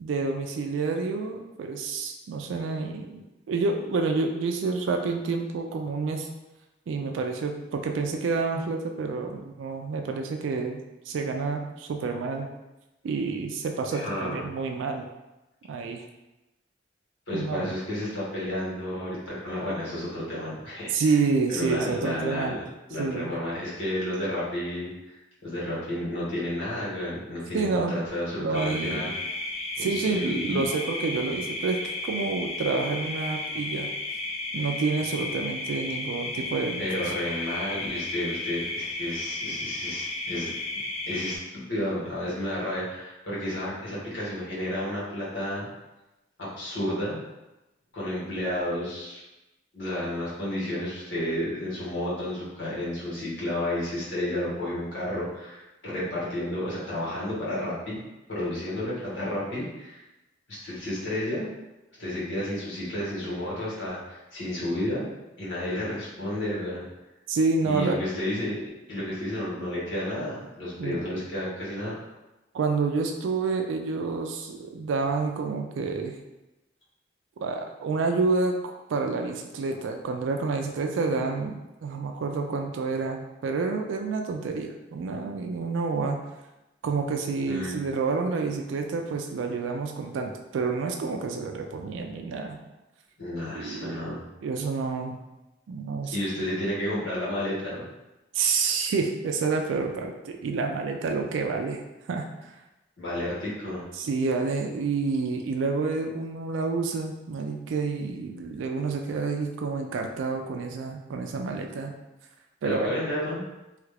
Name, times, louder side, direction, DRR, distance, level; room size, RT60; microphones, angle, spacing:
voice 1, 0.0-6.3 6.9-10.8 11.1-12.5 13.0-15.0 15.7-16.0 17.3-17.7 20.9-22.5 23.0-23.3 27.5-28.0 28.4-29.1 29.8-33.9 34.5-37.1 67.3-68.0 70.8-71.0 72.5-76.2 77.4-78.6 78.9-86.2 86.8-92.6 93.5-94.0 94.4-95.2 95.7-96.2 98.3-101.8 102.1-102.5 103.9-111.9 112.6-112.9, right 4 dB, 90° right, 3 dB, 0.3 m, -28 dB
voice 2, 13.9-14.4 17.3-20.9 21.5-22.6 22.9-29.1 29.8-30.6 36.8-45.7 46.4-47.2 47.9-49.2 49.7-58.0 58.3-60.0 60.5-61.5 61.9-65.0 65.4-66.8 67.6-68.6 68.9-71.9 87.5-87.8 93.2-94.2 96.1-97.9 103.0-103.9 112.6-113.4, left 1 dB, 85° left, -7 dB, 1.4 m, -31 dB
sound 1, 28.5-41.4, left 2 dB, 35° left, 0.4 m, -33 dB
3.2 x 2.4 x 3.3 m, 1.0 s
head